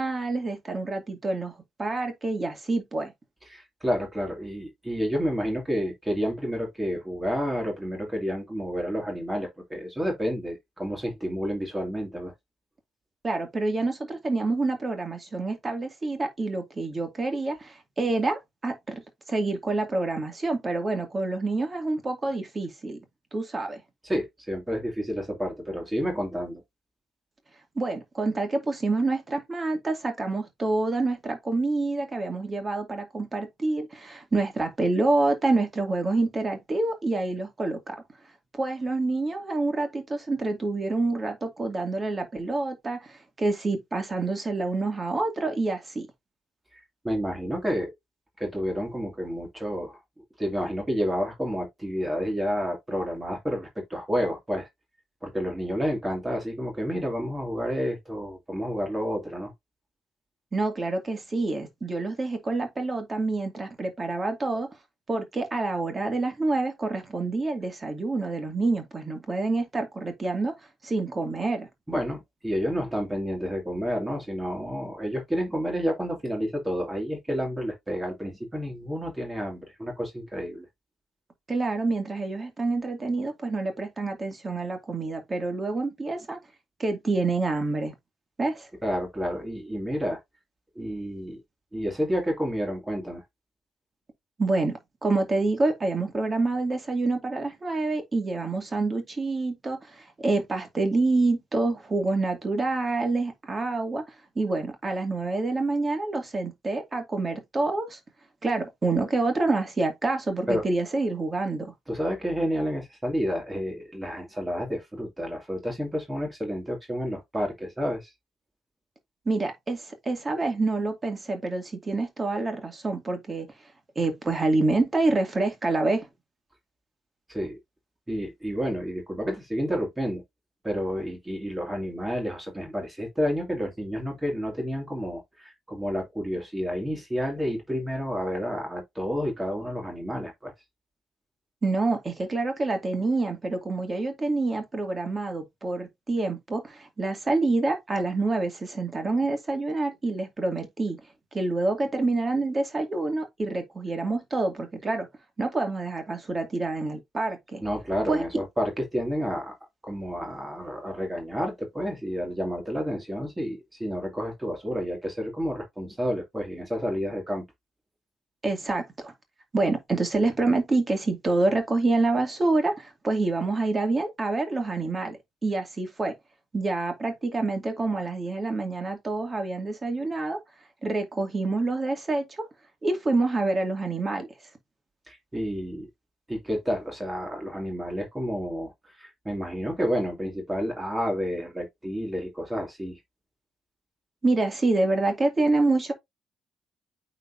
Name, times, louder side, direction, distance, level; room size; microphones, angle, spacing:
voice 1, 0.0-3.1 13.2-19.0 19.3-23.0 23.3-23.8 27.8-38.0 38.6-46.1 60.5-64.7 65.1-70.5 70.8-71.7 81.5-86.4 86.8-87.9 88.4-88.7 94.4-104.0 104.4-108.0 108.4-111.7 119.3-123.5 124.0-126.1 141.6-151.0 151.3-155.1 155.4-157.6 158.1-158.2 168.4-169.1 169.5-175.2 175.4-176.1 176.5-180.4 180.8-182.5 182.8-184.3 194.2-195.9, right 3 dB, 30° right, 2.3 m, -27 dB
voice 2, 3.5-12.3 24.0-26.6 46.7-47.9 48.4-50.0 50.4-54.7 55.2-59.5 71.9-80.6 88.8-90.2 90.8-91.4 91.7-93.2 110.5-110.6 111.9-118.1 127.3-127.6 128.1-130.2 130.6-140.5 157.6-159.5 159.8-167.4 185.1-185.9 186.3-188.7 189.0-193.0, equal, 15° right, 2.3 m, -30 dB
9.2 x 4.1 x 2.6 m
cardioid pair, 90°, 0 cm